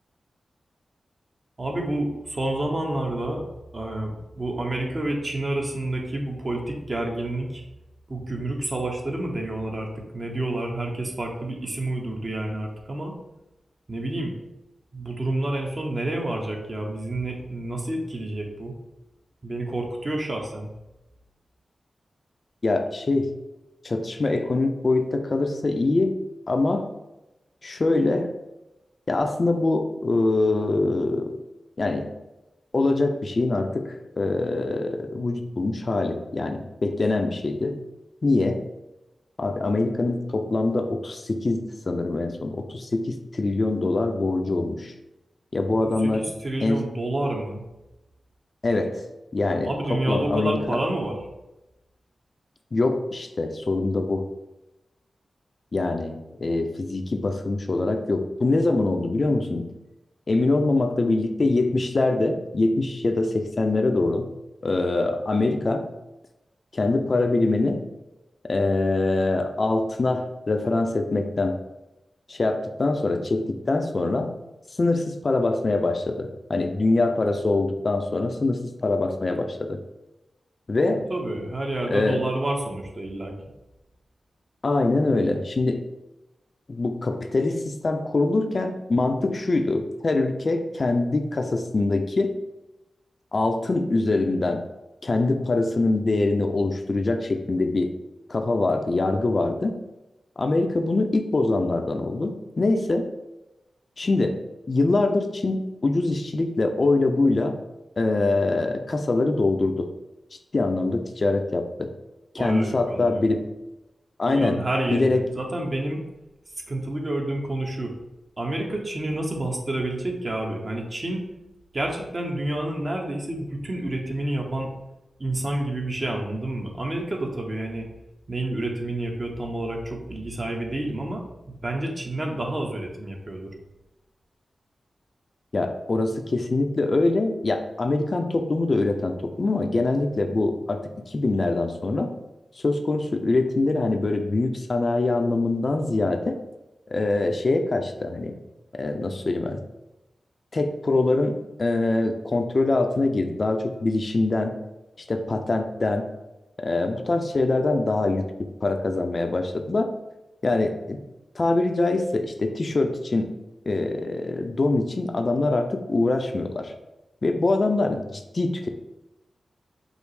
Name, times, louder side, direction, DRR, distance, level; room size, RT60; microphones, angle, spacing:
voice 1, 1.6-3.4 3.7-7.6 8.1-13.1 13.9-14.4 14.9-18.7 19.4-20.7 46.0-47.6 49.6-51.2 81.1-83.4 112.4-113.2 114.3-116.0 116.7-117.9 118.4-121.2 121.7-124.7 125.2-127.9 128.3-131.2 131.6-133.5, right 1 dB, 40° right, 1 dB, 0.9 m, -29 dB
voice 2, 22.6-23.3 23.8-26.2 26.5-26.9 27.6-28.3 29.1-31.4 31.8-32.1 32.7-37.8 38.2-38.6 39.4-44.9 45.5-46.3 46.6-46.9 48.6-49.0 49.3-50.8 52.7-54.3 55.7-59.7 60.3-64.3 64.6-65.9 66.7-67.8 68.5-71.6 72.3-74.3 74.8-79.8 80.7-81.1 81.9-82.2 84.6-85.9 86.7-92.3 93.3-94.6 95.0-97.9 98.3-99.8 100.4-103.1 104.0-104.4 104.7-107.6 108.0-109.9 110.5-111.9 112.3-113.4 114.2-114.6 114.9-115.2 135.5-140.8 141.1-142.1 142.6-146.4 146.9-148.3 148.7-149.6 150.5-154.5 155.1-156.0 156.6-159.9 160.4-161.0 161.4-163.3 163.7-166.7 167.2-168.7, left 2 dB, 50° left, 6 dB, 0.5 m, -24 dB
5.2 x 2.0 x 4.7 m, 0.98 s
cardioid pair, 65°, 0 cm